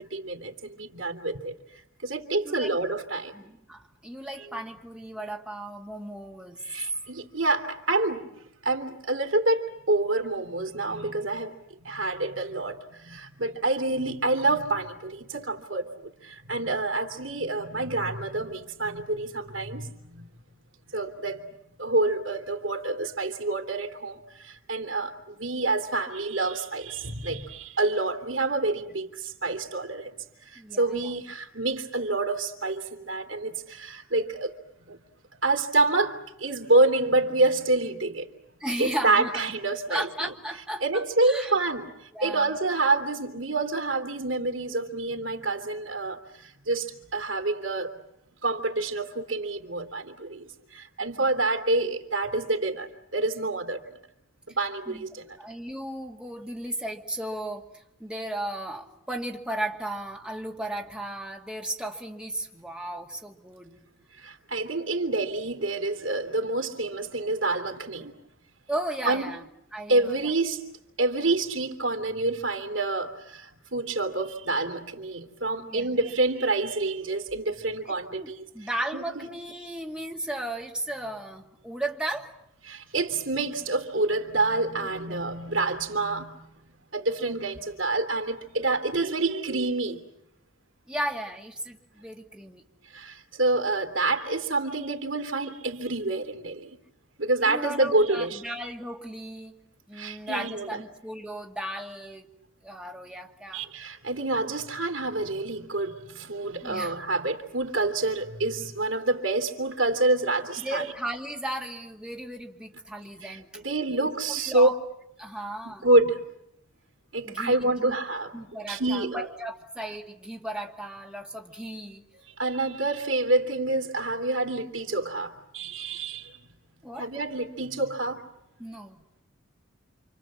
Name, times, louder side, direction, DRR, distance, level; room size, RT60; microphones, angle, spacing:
voice 1, 0.0-1.5 2.0-3.3 4.4-4.5 6.6-8.3 8.6-11.5 11.8-20.3 20.9-21.5 21.8-30.1 30.5-34.6 34.9-35.0 35.4-36.1 36.4-38.3 38.8-40.1 40.8-41.9 42.2-47.9 48.4-53.8 54.5-55.3 64.2-68.1 69.0-69.3 69.9-70.6 71.0-78.4 78.9-79.0 82.7-86.3 86.9-90.0 92.9-96.8 97.2-98.4 99.9-100.8 103.5-110.9 113.2-114.7 115.6-116.2 117.1-118.3 118.7-119.3 122.4-126.4 127.0-128.2, right 2 dB, 75° right, 4 dB, 3.2 m, -27 dB
voice 2, 3.3-6.6 30.6-31.1 38.6-39.3 39.9-41.5 42.1-42.5 51.0-51.3 54.9-55.0 55.4-63.8 68.7-69.5 69.7-70.3 75.6-76.1 78.1-82.3 84.8-85.5 87.2-87.4 90.9-92.6 97.4-99.6 99.9-102.3 102.6-103.7 106.6-107.0 110.6-114.8 115.2-115.9 117.2-118.0 118.3-122.0 126.8-127.1 128.6-129.2, right 1 dB, 5° right, 1 dB, 2.4 m, -35 dB
29.0 x 26.0 x 7.5 m, 0.81 s
head